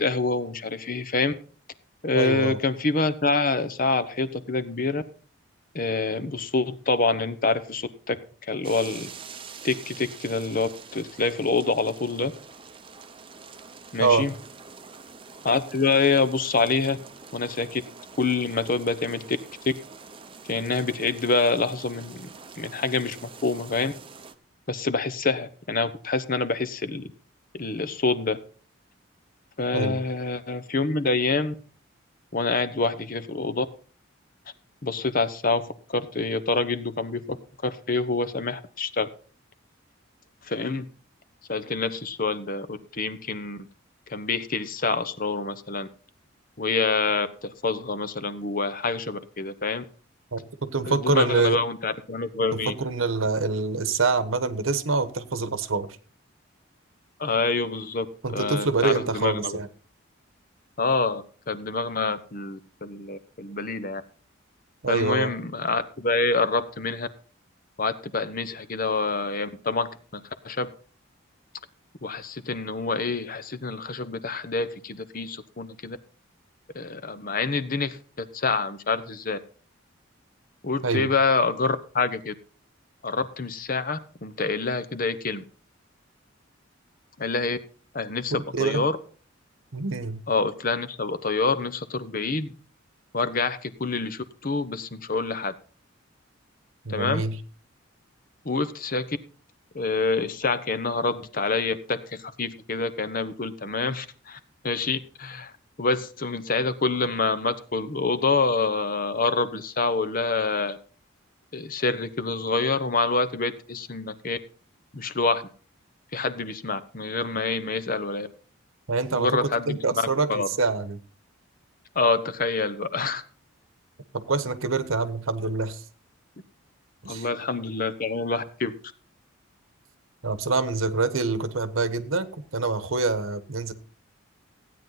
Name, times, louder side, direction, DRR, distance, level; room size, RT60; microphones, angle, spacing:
voice 1, 0.0-1.3 2.0-5.0 5.7-8.1 8.4-9.1 9.6-12.3 13.9-14.3 15.4-17.0 17.3-17.8 18.2-19.4 19.6-19.7 20.5-22.3 22.6-23.2 23.4-23.9 24.7-27.0 27.5-28.4 29.6-31.5 32.3-33.7 34.8-37.4 37.6-39.1 40.4-40.9 41.5-43.6 44.1-45.9 46.6-49.8 50.9-52.7 57.2-58.1 58.3-59.6 60.8-64.0 64.9-67.1 67.8-70.7 72.0-76.0 76.7-79.4 80.6-82.3 83.0-85.4 87.2-87.6 87.9-89.0 90.3-92.5 93.1-95.5 96.9-97.2 98.4-99.2 99.7-105.5 105.8-110.8 111.5-114.4 114.9-115.5 116.1-118.3 119.1-120.0 120.3-120.5 121.9-123.2 127.1-128.7, left 3 dB, 45° left, 13 dB, 0.9 m, -26 dB
voice 2, 2.1-2.6 14.0-14.3 29.7-30.0 50.3-51.6 52.5-55.9 58.2-59.7 64.8-65.3 80.8-81.1 88.5-88.8 89.7-90.2 96.8-97.4 118.9-121.0 124.1-125.8 127.0-127.3 130.2-133.7, right 4 dB, 85° right, 12 dB, 1.2 m, -25 dB
sound 1, 8.6-24.3, right 5 dB, 25° right, 0.7 m, -45 dB
15.5 x 9.3 x 4.0 m, 0.40 s
head